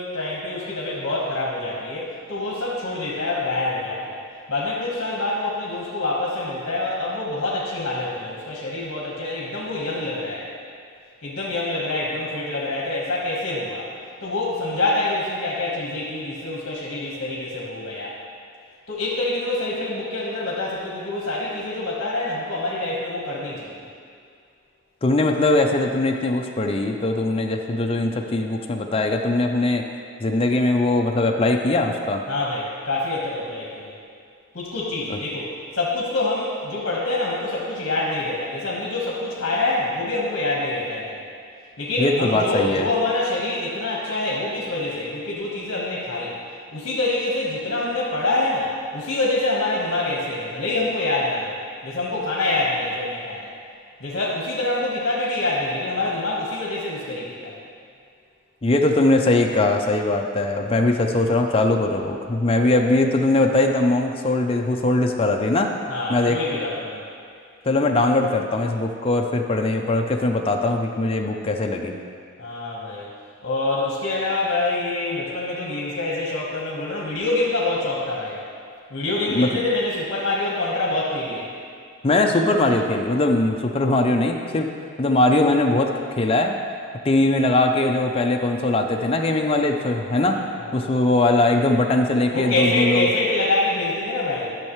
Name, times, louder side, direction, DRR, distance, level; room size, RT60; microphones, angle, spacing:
voice 1, 0.0-4.2 4.5-10.5 11.2-13.9 14.2-18.1 18.9-23.9 32.3-34.0 34.5-41.2 41.8-46.4 46.7-53.5 54.0-57.6 65.9-67.0 72.4-73.1 73.4-78.4 78.9-81.5 90.3-90.9 92.3-94.6, left 2 dB, 55° left, -5 dB, 1.3 m, -26 dB
voice 2, 25.0-29.8 30.2-32.2 42.0-42.9 58.6-65.7 66.1-66.4 67.7-72.0 79.3-79.5 82.0-84.7 85.0-86.6 87.0-90.4 90.7-93.1, left 2 dB, 25° left, 3 dB, 0.5 m, -20 dB
12.0 x 6.4 x 3.1 m, 2.2 s
head